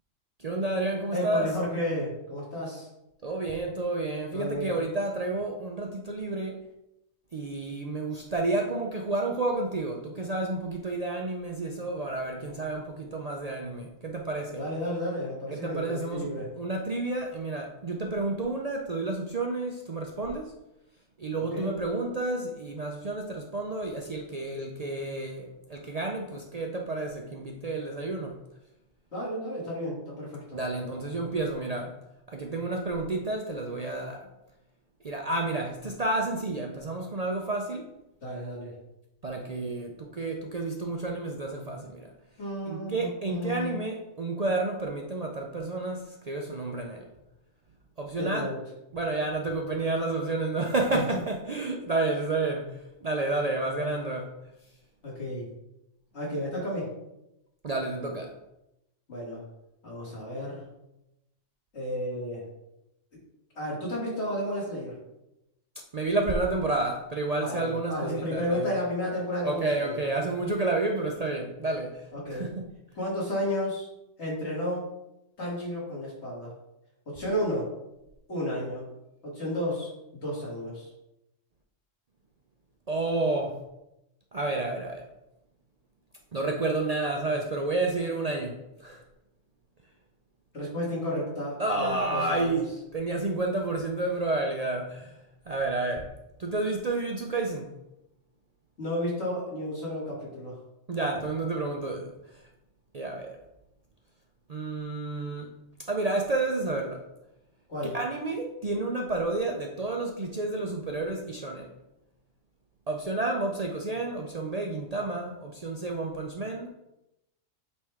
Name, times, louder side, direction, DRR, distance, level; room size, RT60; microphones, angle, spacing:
voice 1, 0.4-1.5 3.2-6.6 7.3-14.6 15.5-16.3 16.5-20.5 21.2-28.4 30.5-32.0 32.3-34.3 35.0-37.8 39.2-42.1 42.7-47.0 48.0-48.5 48.9-54.3 57.6-58.4 65.9-68.7 69.4-72.7 82.9-83.6 84.3-85.0 86.3-89.0 91.6-95.2 95.5-96.1 96.4-97.7 100.9-102.1 102.9-103.4 104.5-105.5 105.9-107.0 107.9-111.7 112.9-116.7, right 2 dB, 50° right, 1 dB, 0.4 m, -30 dB
voice 2, 1.1-2.9 4.3-4.8 14.6-16.5 21.5-21.8 29.1-30.6 38.2-38.7 42.4-43.8 48.2-48.6 50.9-51.2 55.0-55.5 56.1-56.9 59.1-59.4 59.8-60.6 61.7-62.5 63.6-65.0 67.4-70.0 72.1-72.5 72.9-73.9 74.2-74.9 75.4-76.5 77.1-77.7 78.3-78.9 79.2-80.9 90.5-92.6 98.8-100.6 107.7-108.0, left 1 dB, 55° left, -5 dB, 2.5 m, -32 dB
8.1 x 3.4 x 3.4 m, 0.90 s
omnidirectional pair, 1.3 m